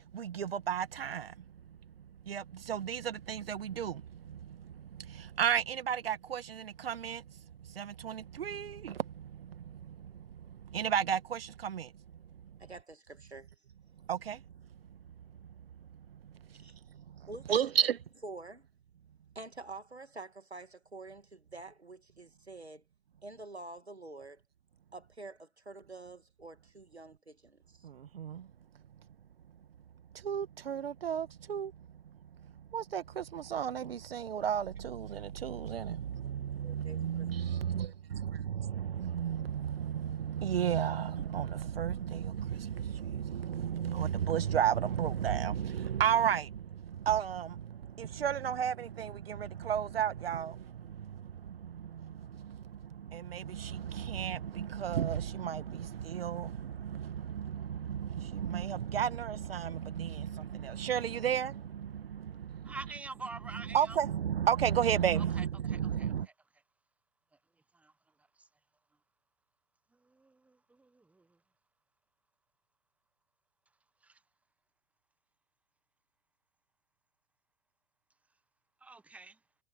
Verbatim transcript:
We give up our time. Yep. So these are the things that we do. All right. Anybody got questions in the comments? seven twenty-three. Anybody got questions, comments? I got the scripture. Okay. Luke four. And to offer a sacrifice according to that which is said in the law of the Lord, a pair of turtle doves or two young pigeons. Mm-hmm. Two turtle doves, two. What's that Christmas song they be singing with all the twos and the twos in it? Yeah, on the first day of Christmas, Jesus. Oh, the bus driver done broke down. All right. Um, if Shirley don't have anything, we getting ready to close out, y'all. And maybe she can't because she might be still. She may have gotten her assignment, but then something else. Shirley, you there? I am, Barbara. I am. Okay. Okay, go ahead, baby. Okay, okay, okay, okay, okay. Let me find what I'm about to say. Hold on. Okay.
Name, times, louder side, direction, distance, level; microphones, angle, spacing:
voice 1, 0.1-11.9 12.3-12.5 14.1-14.4 14.9-15.0 15.3-15.5 15.9-18.0 27.8-28.5 30.1-62.9 63.4-66.3, right 9 dB, 65° right, 2.0 m, -34 dB
voice 2, 12.6-13.5 16.6-16.8 17.3-17.5 18.2-18.7 19.3-22.8 23.2-24.4 24.9-27.9 36.6-37.3, right 2 dB, 90° right, 2.4 m, -47 dB
voice 3, 62.7-64.0 65.4-65.5 67.8-67.9 70.2-70.3 70.8-71.0 78.8-79.3, right 3 dB, 5° right, 1.3 m, -44 dB
figure-of-eight pair, 110°, 32 cm